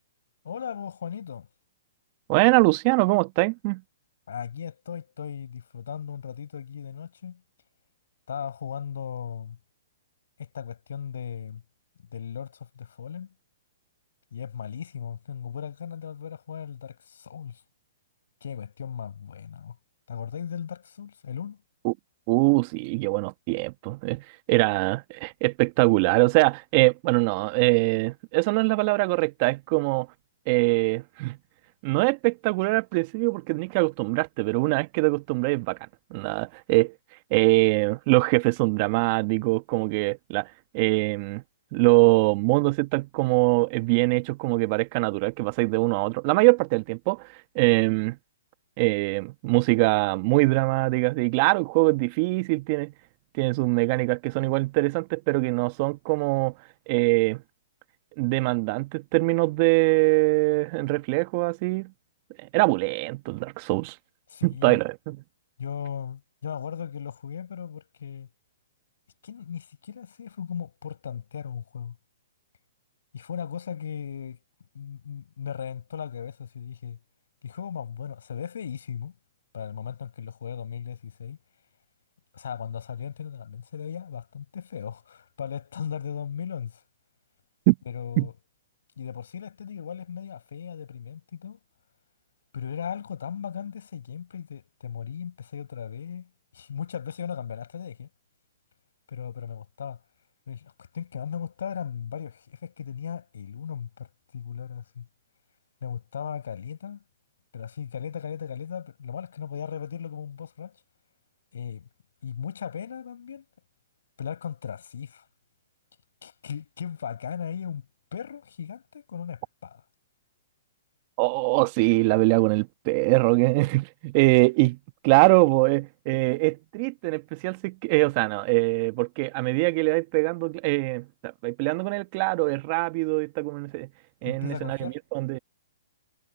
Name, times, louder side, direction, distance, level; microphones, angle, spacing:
voice 1, 0.4-1.5 4.3-7.4 8.3-9.6 10.4-11.6 12.1-13.3 14.3-17.6 18.4-19.8 20.1-21.6 64.3-64.8 65.6-68.3 69.2-72.0 73.1-74.4 74.7-77.0 77.4-79.1 79.5-81.4 82.3-86.8 87.9-88.3 89.0-91.6 92.5-98.1 99.1-100.0 100.5-105.1 105.8-107.0 107.5-110.8 111.5-111.9 112.2-113.4 114.2-115.2 116.2-117.9 118.1-119.8 134.2-135.0, left 8 dB, 70° left, 6.3 m, -37 dB
voice 2, 2.3-3.8 21.8-21.9 22.3-24.2 24.5-30.1 30.5-31.4 31.8-35.8 36.1-36.9 37.3-40.5 40.7-41.4 41.7-47.3 47.5-48.2 48.8-52.9 53.4-56.5 56.9-57.4 58.2-61.9 62.4-63.9 64.4-65.2 87.7-87.8 88.2-88.3 121.2-124.8 125.0-133.9 134.2-135.4, right 26 dB, 40° right, 1.0 m, -23 dB
hypercardioid pair, 130°, 0 cm